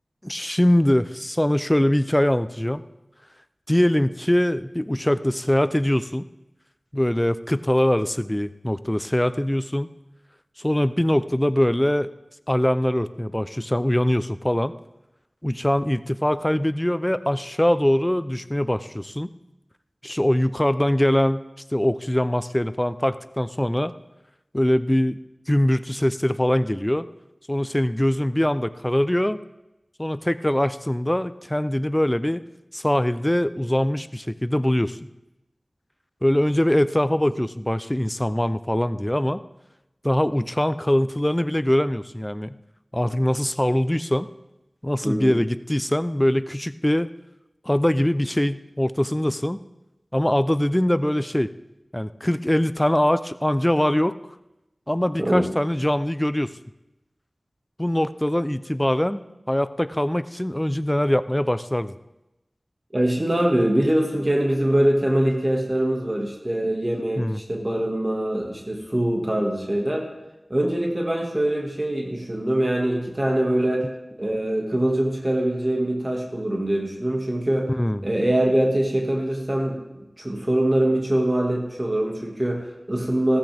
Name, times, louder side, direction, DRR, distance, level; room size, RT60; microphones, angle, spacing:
voice 1, 0.2-2.8 3.7-6.2 6.9-9.9 10.6-12.1 12.5-14.7 15.4-19.3 20.0-21.4 21.7-23.9 24.5-25.2 25.5-27.1 27.5-29.4 30.0-32.4 32.7-35.0 36.2-39.4 40.0-42.6 42.9-44.3 44.8-47.1 47.7-49.6 50.1-51.5 51.9-54.2 54.9-56.5 57.8-59.2 59.5-62.0 67.2-67.4 77.7-78.0, left 1 dB, 15° left, 13 dB, 0.5 m, -22 dB
voice 2, 45.0-45.4 55.2-55.5 62.9-70.1 70.5-73.9 74.2-77.7 78.0-83.4, right 1 dB, 35° right, 0 dB, 1.9 m, -23 dB
15.5 x 13.5 x 3.6 m, 0.95 s
wide cardioid pair, 45°, 0 cm